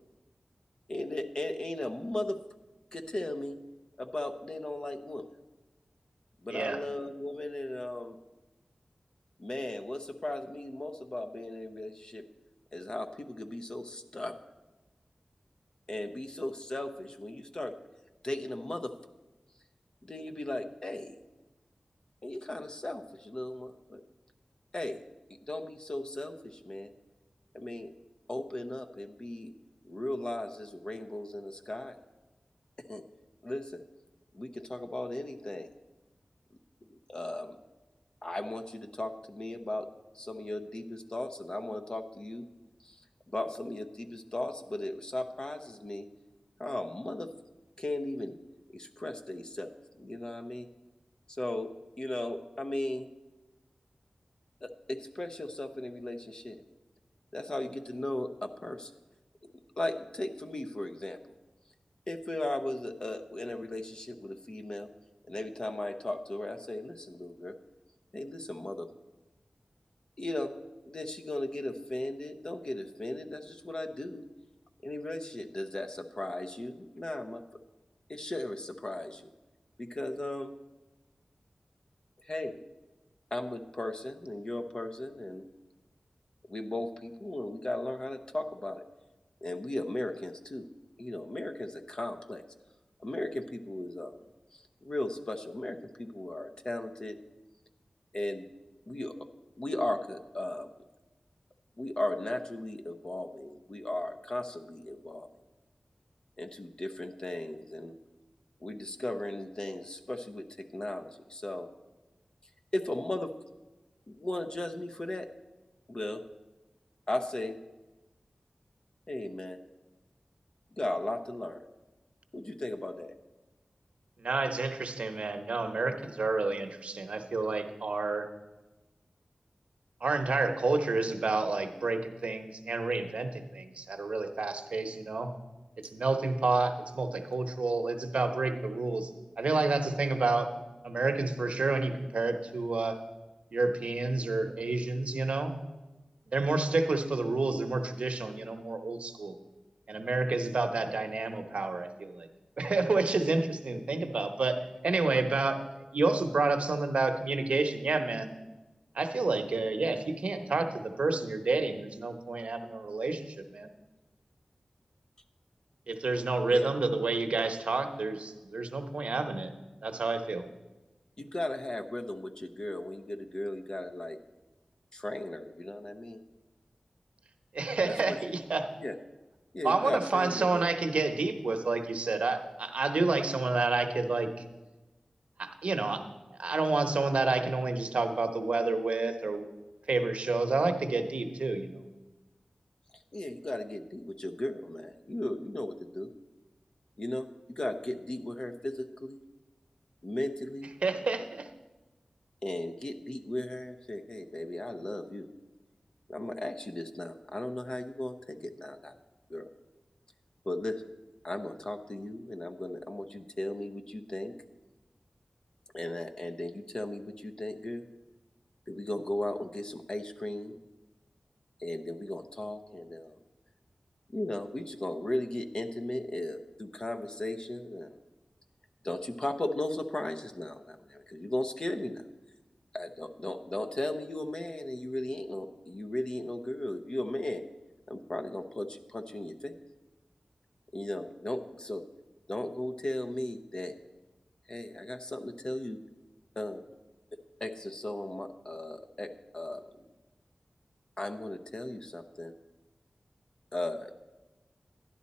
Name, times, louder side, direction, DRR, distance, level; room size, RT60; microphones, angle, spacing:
voice 1, 0.9-2.4 2.9-3.6 4.0-5.3 6.4-8.2 9.4-12.3 12.7-14.4 15.9-17.8 18.2-18.9 20.0-21.2 22.2-24.0 24.7-25.0 25.4-26.9 27.5-27.9 28.3-29.5 29.9-32.0 32.9-33.0 33.4-33.8 34.3-35.7 36.9-37.6 38.2-39.9 40.1-42.4 42.8-43.0 43.3-46.1 46.6-47.3 47.8-48.4 48.7-50.7 51.3-53.1 54.6-56.6 57.3-58.9 59.8-61.2 62.1-64.9 65.3-67.6 68.1-68.9 70.2-70.6 70.9-74.3 74.8-77.4 78.1-79.3 79.8-80.5 82.2-82.6 83.3-85.5 86.5-88.8 89.4-90.7 91.0-92.4 93.0-94.2 94.5-97.2 98.1-98.5 98.9-99.2 99.6-100.7 101.8-105.3 106.4-107.9 108.6-111.7 112.7-113.4 114.1-115.3 115.9-116.2 117.1-117.6 119.1-119.6 120.8-121.6 122.3-123.1 166.5-166.8 171.2-174.2 174.9-176.2 177.8-178.2 178.8-179.0 179.5-180.6 193.1-196.1 197.0-199.2 200.0-200.7 202.4-205.3 206.1-209.0 209.3-209.5 210.4-210.8 211.2-214.4 215.7-217.8 218.7-220.6 221.6-223.2 224.1-228.0 228.8-232.0 232.7-237.4 237.9-239.5 240.7-241.9 242.3-243.7 244.5-245.8 246.4-246.6 247.1-249.6 251.0-252.3 253.5-253.9, left 1 dB, 40° left, 6 dB, 0.8 m, -36 dB
voice 2, 124.2-128.3 130.0-135.3 135.8-139.1 139.4-140.5 140.8-143.0 143.5-145.5 146.3-149.3 149.9-152.3 152.6-155.6 155.9-158.3 158.9-163.7 165.9-169.5 169.8-170.5 177.5-178.7 179.6-184.3 185.4-186.0 186.4-189.5 189.9-191.8 200.8-201.5, right 3 dB, 80° right, 6 dB, 0.8 m, -29 dB
11.5 x 11.0 x 4.2 m, 1.1 s
wide cardioid pair, 85°, 2 cm